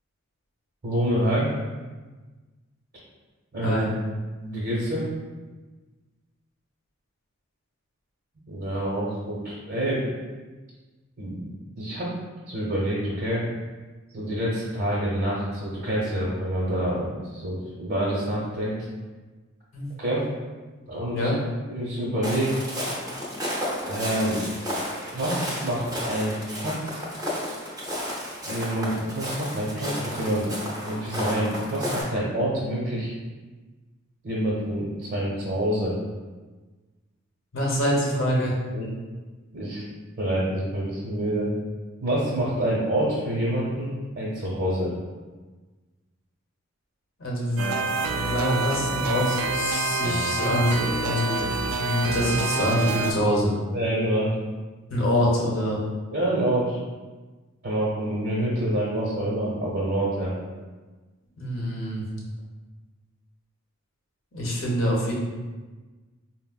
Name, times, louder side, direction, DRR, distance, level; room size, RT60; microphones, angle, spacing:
voice 1, 0.8-1.5 3.5-3.8 4.4-5.1 8.5-10.0 11.2-11.5 11.8-12.1 12.5-13.4 14.1-18.7 20.0-20.3 20.9-21.3 21.7-22.6 23.8-24.4 25.1-27.0 28.4-30.5 30.8-33.1 34.2-35.9 38.7-38.9 39.5-39.8 40.2-41.5 42.0-44.9 53.7-54.3 56.1-56.8 57.6-60.3, right 1 dB, 50° right, -8 dB, 0.8 m, -27 dB
Walk footsteps, 22.2-32.0, equal, 15° right, 0.6 m, -32 dB
voice 2, 37.5-38.5 47.2-47.7 48.0-51.4 51.7-53.5 54.9-55.8 61.4-62.0 64.3-65.1, equal, 65° left, -3 dB, 0.8 m, -25 dB
sound 1, 47.6-53.1, right 3 dB, 80° right, 0.3 m, -27 dB
4.3 x 2.0 x 2.3 m, 1.3 s
head